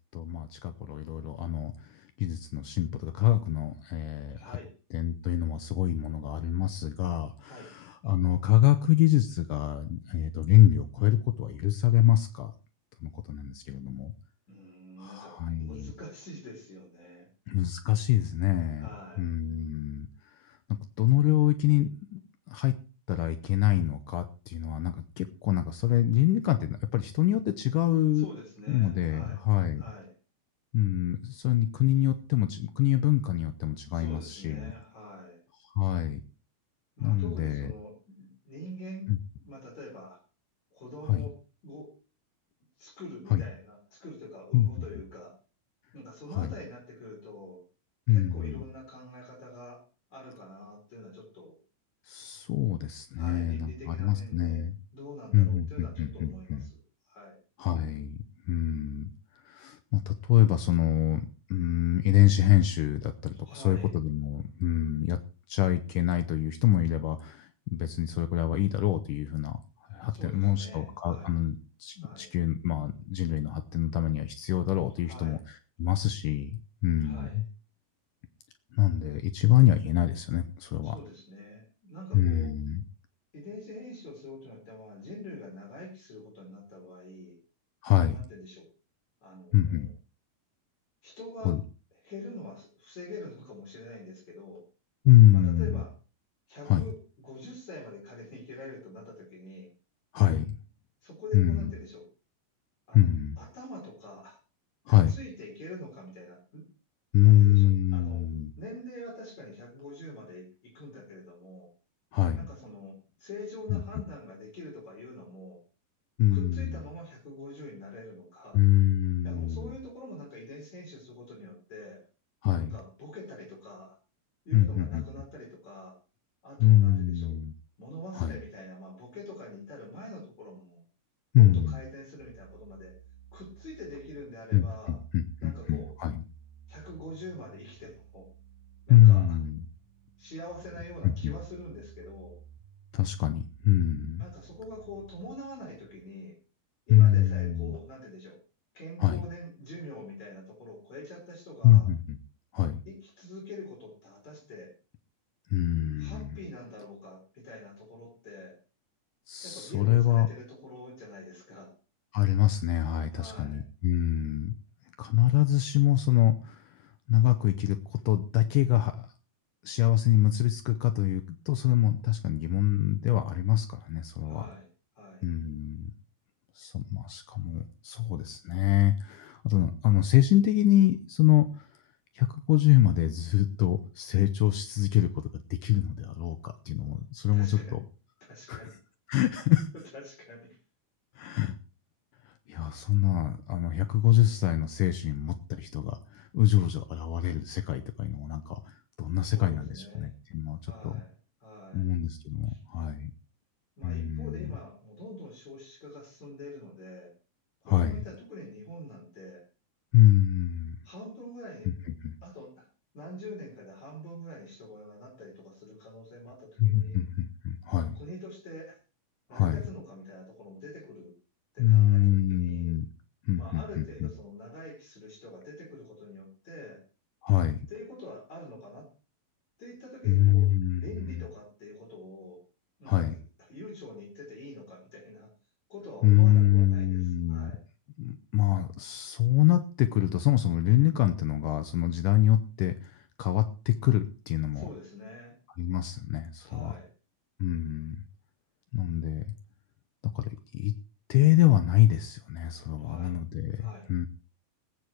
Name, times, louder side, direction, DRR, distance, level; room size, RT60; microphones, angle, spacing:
voice 1, 0.1-4.6 4.9-12.5 13.0-14.1 15.0-15.9 17.5-18.9 19.2-20.1 20.4-20.6 21.0-22.2 22.5-22.7 23.1-28.3 28.7-29.8 30.7-34.7 35.7-36.2 37.0-37.7 39.1-39.2 41.1-41.2 43.3-43.4 44.5-44.7 46.4-46.5 48.1-48.6 52.1-54.7 55.3-56.7 57.6-59.1 59.5-65.2 65.5-69.6 69.9-77.4 78.7-81.0 82.1-82.8 87.8-88.2 89.5-89.9 91.5-91.6 95.1-95.8 96.7-96.8 100.1-100.6 101.3-101.7 102.9-103.4 104.9-105.1 107.1-108.5 112.1-112.5 113.7-113.8 116.2-116.8 118.5-119.7 122.4-122.7 124.5-125.1 126.6-127.5 128.2-128.4 131.3-131.8 134.5-136.2 138.9-139.6 141.0-141.4 142.9-144.2 146.9-147.8 149.0-149.2 151.6-152.2 152.5-152.8 155.5-156.4 159.3-160.3 162.1-164.5 165.0-166.8 167.1-169.1 169.7-174.5 175.2-175.9 176.6-181.7 182.2-185.1 185.3-187.8 188.5-188.6 189.1-189.7 191.2-191.6 192.5-200.6 200.8-201.0 201.7-203.1 203.8-204.5 207.7-208.0 209.9-210.8 211.7-211.8 212.0-212.2 216.6-218.0 219.3-219.6 221.6-222.9 223.3-224.1 227.2-227.6 230.1-230.9 232.9-233.1 236.0-237.5 238.0-244.6 245.6-246.7 247.4-248.0 248.7-249.2 250.2-250.7 251.1-254.1, left 14 dB, 75° left, 9 dB, 2.2 m, -25 dB
voice 2, 4.3-4.7 7.4-7.7 14.5-17.3 18.8-19.3 28.1-29.4 29.8-30.1 33.9-35.4 37.0-39.1 39.4-40.2 40.7-41.9 42.8-45.3 45.9-47.6 48.1-49.8 50.1-51.6 53.2-54.6 54.9-56.8 57.1-57.4 63.5-63.9 70.1-71.4 72.0-72.3 75.0-75.4 77.0-77.4 80.8-82.5 83.3-87.4 88.1-88.7 89.2-89.9 91.0-91.6 92.0-94.6 95.3-95.9 96.5-99.7 101.0-102.0 102.9-103.1 103.4-104.4 104.9-106.6 107.2-108.2 108.6-111.7 112.3-115.6 116.3-118.6 119.2-122.0 122.6-124.0 124.5-126.0 126.4-127.3 127.8-130.8 131.3-132.9 133.3-135.0 135.4-135.9 136.7-138.3 138.9-139.4 140.2-142.4 144.2-146.4 146.9-148.4 148.7-151.9 152.9-154.7 156.0-158.6 159.4-161.7 163.1-163.6 174.2-174.7 175.0-175.3 187.3-187.8 188.3-188.7 189.9-190.6 199.2-200.1 200.7-201.1 201.4-201.9 202.5-202.6 203.8-207.1 207.6-209.4 210.8-211.7 212.2-212.7 212.9-217.0 217.7-218.8 219.3-221.1 221.5-222.7 223.3-226.8 227.7-228.9 229.6-230.5 230.8-232.4 232.8-233.1 233.5-235.3 235.7-237.6 244.5-245.4 246.4-246.9 252.8-253.2 253.6-253.9, left 1 dB, 50° left, -1 dB, 6.2 m, -45 dB
sound 1, 132.2-146.0, right 9 dB, 60° right, 3.3 m, -54 dB
19.0 x 8.5 x 4.6 m, 0.34 s
omnidirectional pair, 4.1 m